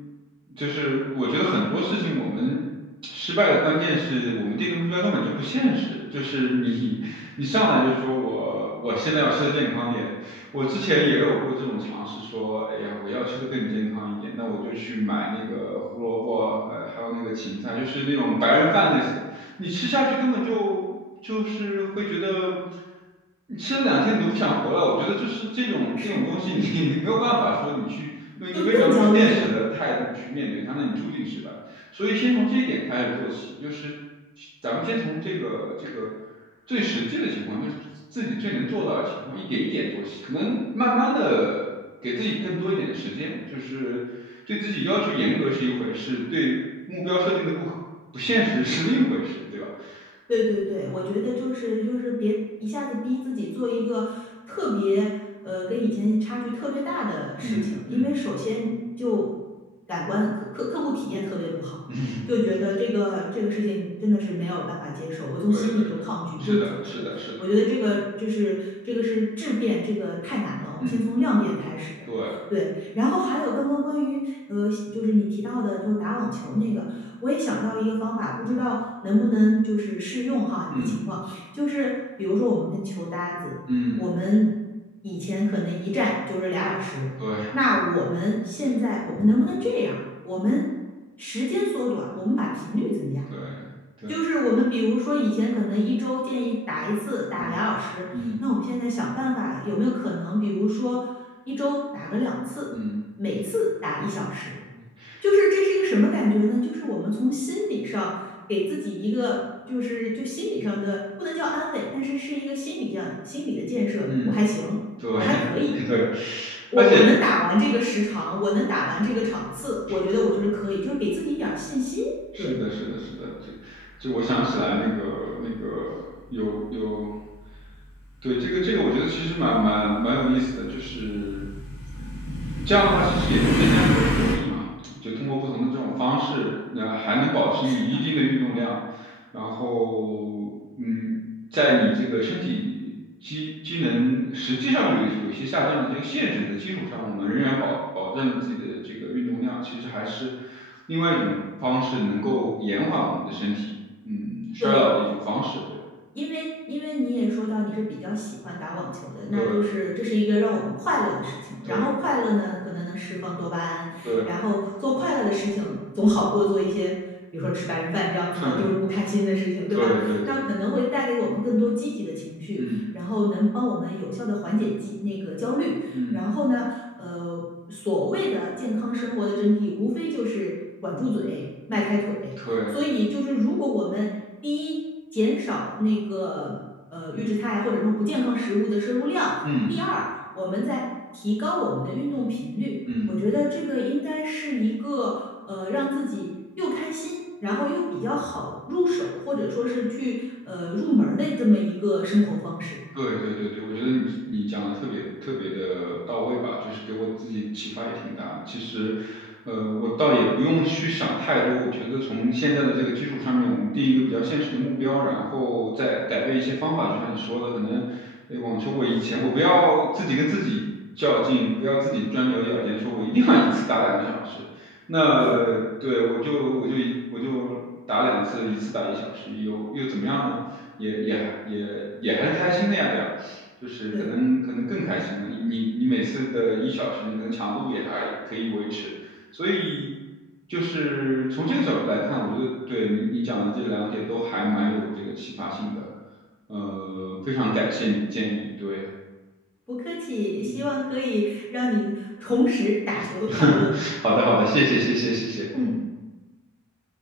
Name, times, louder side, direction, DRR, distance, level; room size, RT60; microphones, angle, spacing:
voice 1, 0.6-2.6 3.1-22.6 23.5-33.9 34.4-36.1 36.7-37.7 38.1-41.7 42.0-46.6 46.9-47.7 48.1-50.1 57.4-58.2 61.9-62.3 65.5-65.9 66.4-67.3 70.8-70.9 72.1-72.3 80.7-80.9 83.7-84.0 87.2-87.5 93.3-93.6 94.0-94.1 97.4-97.6 98.1-98.4 102.7-103.0 104.6-105.2 114.1-114.3 115.0-115.4 115.7-117.0 122.3-123.3 123.6-127.1 128.2-131.4 132.7-141.2 141.5-142.9 143.2-153.7 154.0-155.8 159.3-159.5 161.6-161.8 164.0-164.3 168.3-168.6 169.7-170.4 172.6-172.8 175.9-176.2 182.4-182.7 189.4-189.7 192.9-193.1 202.9-220.6 221.0-227.6 227.9-239.9 240.5-245.8 246.5-248.8 250.4-250.6 253.3-255.7, equal, 20° right, -7 dB, 0.5 m, -25 dB
voice 2, 26.0-26.5 28.5-29.5 50.3-58.7 59.0-59.3 59.9-61.8 62.3-67.1 67.4-71.9 72.5-81.9 82.2-83.5 83.9-84.5 85.0-87.1 87.5-90.0 90.2-90.7 91.2-93.3 94.1-98.1 98.4-101.1 101.5-102.7 103.2-104.5 105.2-114.8 115.2-115.8 116.7-122.6 137.6-138.0 154.6-154.8 156.1-166.9 167.3-169.9 170.3-177.4 177.7-180.5 180.8-182.3 182.7-184.1 184.4-184.8 185.1-186.6 186.9-189.4 189.7-190.0 190.3-190.8 191.1-192.8 193.1-196.3 196.6-202.8 225.2-225.4 233.9-234.1 249.7-253.7 255.5-255.8, left 1 dB, 10° left, -9 dB, 0.8 m, -25 dB
sound 1, 127.1-127.2 128.3-134.4, left 1 dB, 60° left, 0.7 m, -25 dB
2.6 x 2.4 x 3.4 m, 1.2 s
head